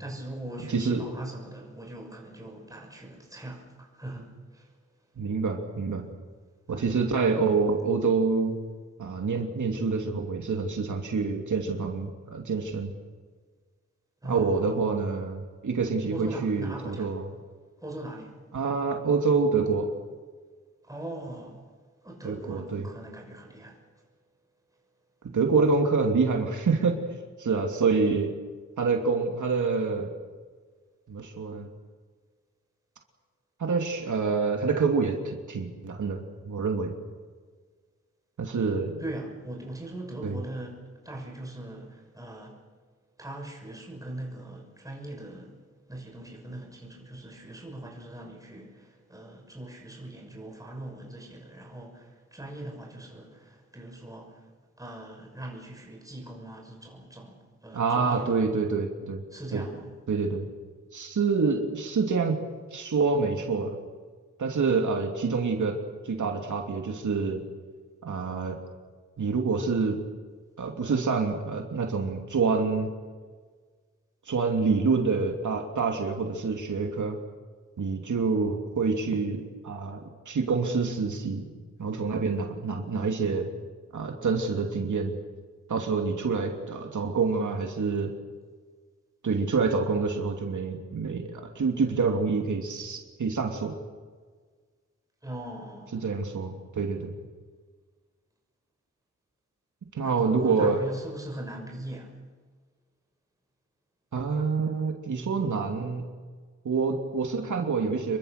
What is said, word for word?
但是如果我去系统啊什么的，我就可能就懒得去了，这样。嗯。明白明白。我其实，在欧欧洲啊、呃、念念书的时候，我也是很时常去健身房呃健身。那、啊、我的话呢，一个星期会去差不多。欧洲哪里？啊，欧洲德国。哦，德国对。可能感觉很厉害。德国的工科很厉害嘛？是啊，所以他的工他的怎么说呢？他的呃他的客户也挺挺难的，我认为。但是对啊，我我听说德国的大学就是呃，他学术跟那个专业的那些东西分得很清楚，就是学术的话就是让你去呃做学术研究、发论文这些的，然后专业的话就是比如说呃让你去学技工啊这种这种呃啊，对对对对是这样吗？对对对，是是这样说没错的，但是呃，其中一个最大的差别就是啊、呃，你如果是呃不是上呃那种专专理论的大大学或者是学科，你就会去啊、去公司实习，然后从那边拿拿拿一些啊、真实的经验，到时候你出来呃找工啊，还是对你出来找工的时候就没没啊、就就比较容易可以可以上手，哦，是这样说，对对对。那德如果国大学是不是很难毕业啊？啊、你说难，我我是看过有一些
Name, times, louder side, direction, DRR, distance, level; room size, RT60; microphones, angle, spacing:
voice 1, 0.0-4.7 6.7-7.1 14.2-14.9 16.1-17.1 17.8-18.4 20.8-21.6 22.0-23.8 39.0-42.6 43.2-45.6 45.9-54.5 54.8-58.3 59.3-59.9 95.2-96.0 100.0-102.1, right 1 dB, 10° right, 0 dB, 6.2 m, -40 dB
voice 2, 0.7-1.0 5.2-6.1 6.7-8.6 9.0-12.9 14.3-17.2 18.5-19.9 22.2-22.9 25.3-26.9 27.4-28.3 28.8-30.1 31.1-31.7 33.6-36.9 38.4-39.0 40.2-40.4 57.7-59.2 59.5-59.6 60.1-60.5 60.9-62.4 62.7-63.8 64.4-65.8 66.0-67.4 68.0-68.6 69.2-70.0 70.6-72.9 74.3-77.2 77.8-80.0 80.3-81.5 81.8-83.5 83.9-85.2 85.7-88.1 89.2-93.7 95.9-97.1 99.9-100.8 104.1-106.0 106.6-108.2, right 4 dB, 90° right, 2 dB, 2.9 m, -27 dB
29.0 x 23.0 x 6.8 m, 1.5 s
wide cardioid pair, 140°, 29 cm